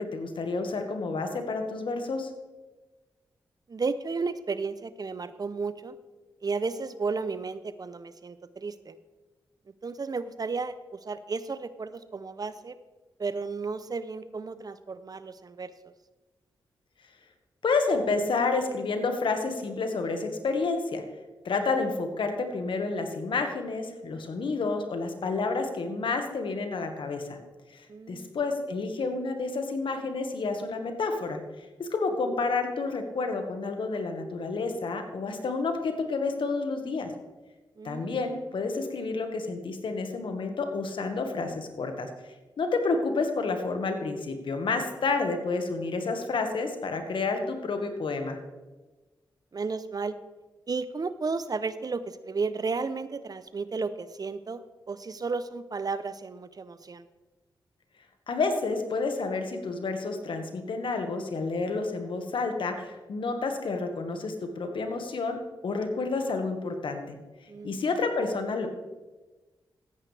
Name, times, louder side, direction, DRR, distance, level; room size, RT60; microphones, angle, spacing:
voice 1, 0.0-2.3 17.6-21.0 21.4-27.4 27.7-31.4 31.8-37.1 37.8-42.1 42.6-48.4 58.3-65.4 65.6-67.1 67.6-68.7, left 3 dB, 70° left, 6 dB, 1.6 m, -30 dB
voice 2, 3.7-6.0 6.4-9.0 9.8-10.7 11.0-12.8 13.2-15.7 27.9-28.3 37.8-38.2 49.5-50.1 50.7-57.1 67.5-67.8, right 4 dB, 45° right, 14 dB, 0.7 m, -33 dB
14.0 x 9.6 x 3.4 m, 1.2 s
supercardioid pair, 45°, 9 cm